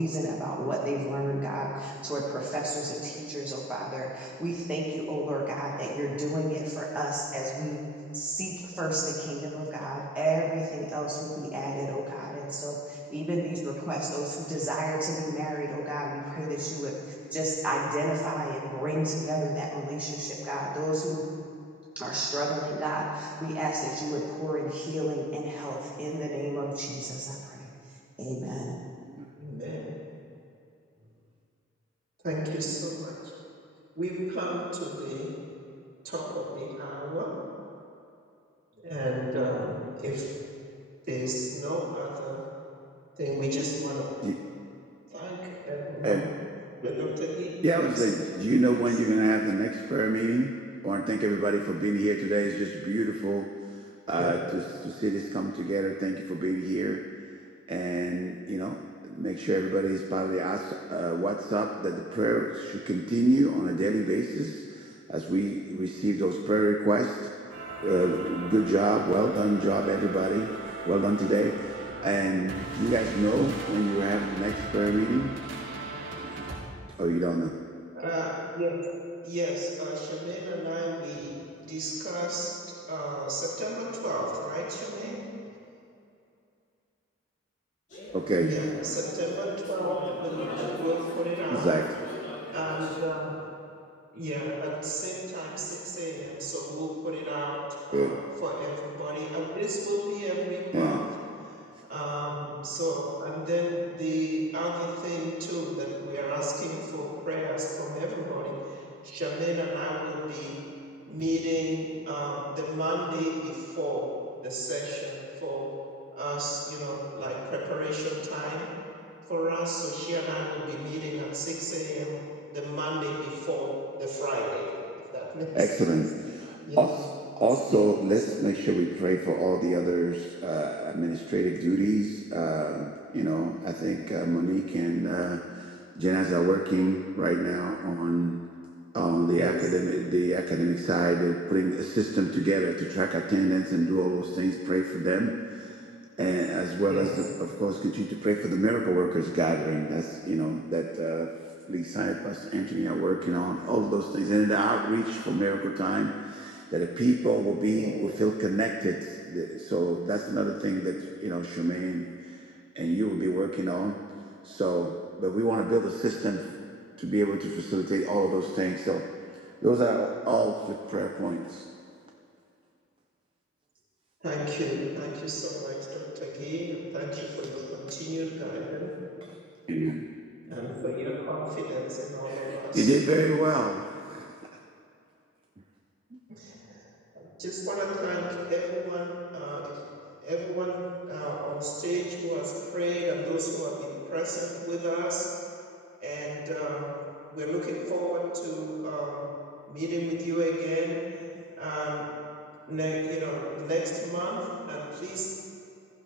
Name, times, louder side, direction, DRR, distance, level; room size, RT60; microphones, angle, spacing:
voice 1, 0.0-7.8 8.1-16.9 17.3-21.2 22.0-27.7 28.2-28.8, right 1 dB, 5° right, -6 dB, 1.4 m, -32 dB
voice 2, 29.3-29.9 32.2-33.3 34.0-35.3 36.0-37.3 38.8-40.3 41.1-42.4 43.2-44.1 45.1-46.3 46.8-48.4 48.7-48.8 54.2-54.3 77.9-78.8 79.2-81.3 81.6-82.5 82.9-85.2 88.4-91.7 92.5-93.3 94.1-97.6 97.9-101.1 101.9-110.5 111.1-114.1 114.4-115.7 116.2-118.7 119.3-122.2 122.5-124.7 125.1-125.5 126.7-127.0 127.7-127.8 139.3-139.5 146.9-147.1 157.7-158.0 174.2-178.9 180.5-182.9 186.3-186.8 187.1-189.8 190.2-195.3 196.0-196.9 197.3-199.2 199.7-201.0 201.6-202.0 202.7-204.4 204.7-205.3, right 1 dB, 45° right, -8 dB, 3.8 m, -32 dB
voice 3, 47.6-50.6 50.8-57.0 57.7-58.8 59.0-67.3 67.8-75.4 76.2-76.5 77.0-77.6 88.1-88.5 91.5-91.8 97.9-98.2 100.7-101.0 125.5-127.1 127.4-138.4 138.9-145.9 146.2-151.3 151.7-164.0 164.4-166.5 167.0-169.1 169.6-171.6 177.1-177.2 179.2-179.4 179.7-180.0 182.2-184.3, right 2 dB, 25° right, 3 dB, 0.5 m, -27 dB
sound 1, 67.5-76.6, right 3 dB, 75° right, 3.1 m, -38 dB
sound 2, 87.9-93.0, left 1 dB, 40° left, 2.1 m, -40 dB
16.0 x 14.0 x 3.6 m, 2.5 s
head